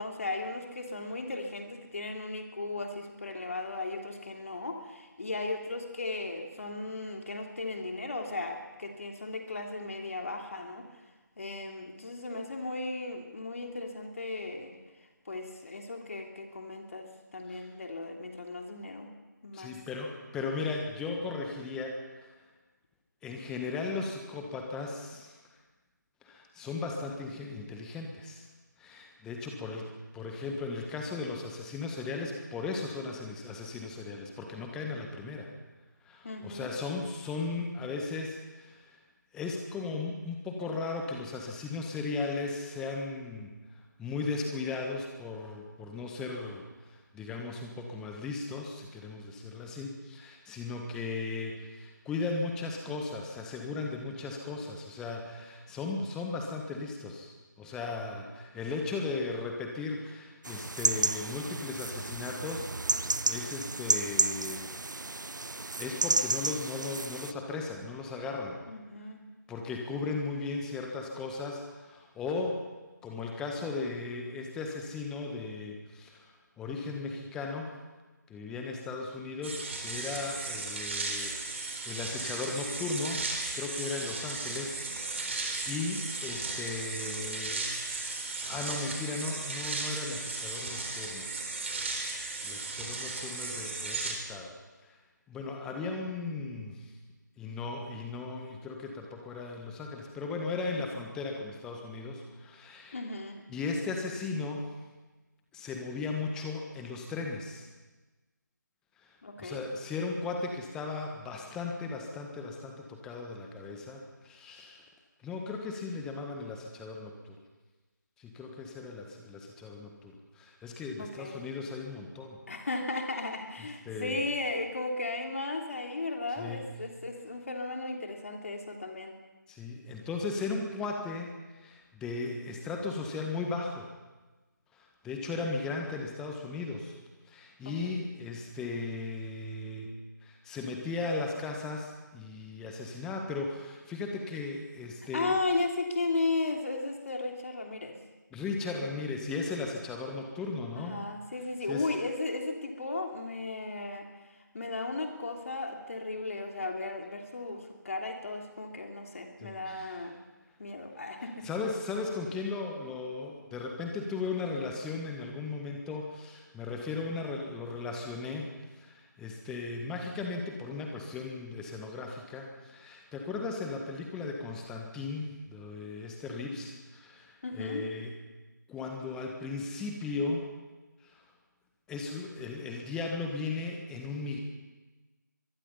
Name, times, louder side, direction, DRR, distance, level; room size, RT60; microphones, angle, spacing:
voice 1, 0.0-10.9 11.4-19.1 19.4-19.7 36.2-36.7 68.7-69.3 102.9-103.4 109.2-109.6 121.0-121.5 122.5-129.2 137.6-138.0 145.1-148.0 150.8-160.1 160.6-161.5 177.4-177.9, left 3 dB, 45° left, 2 dB, 2.9 m, -35 dB
voice 2, 19.5-22.4 23.2-25.4 26.2-28.4 28.8-29.9 30.1-35.5 36.0-39.0 39.3-64.8 65.5-68.6 69.5-72.6 73.0-77.7 78.3-83.2 83.5-87.7 88.5-91.3 92.4-94.5 94.8-95.0 95.3-96.9 97.4-103.0 103.5-104.7 105.5-107.7 109.4-114.8 115.2-117.3 118.2-122.4 123.8-124.2 126.4-126.7 129.5-133.9 134.7-137.0 137.3-139.9 140.2-145.3 148.3-151.0 151.7-151.9 159.4-160.1 161.2-168.5 168.8-178.1 178.7-180.4 181.0-181.2 181.9-184.4, left 3 dB, 5° left, 2 dB, 1.5 m, -36 dB
sound 1, 60.4-67.3, right 2 dB, 70° right, 0.8 m, -31 dB
sound 2, 79.4-94.1, right 3 dB, 40° right, 4.1 m, -36 dB
23.0 x 23.0 x 5.7 m, 1.2 s
figure-of-eight pair, 155°, 10 cm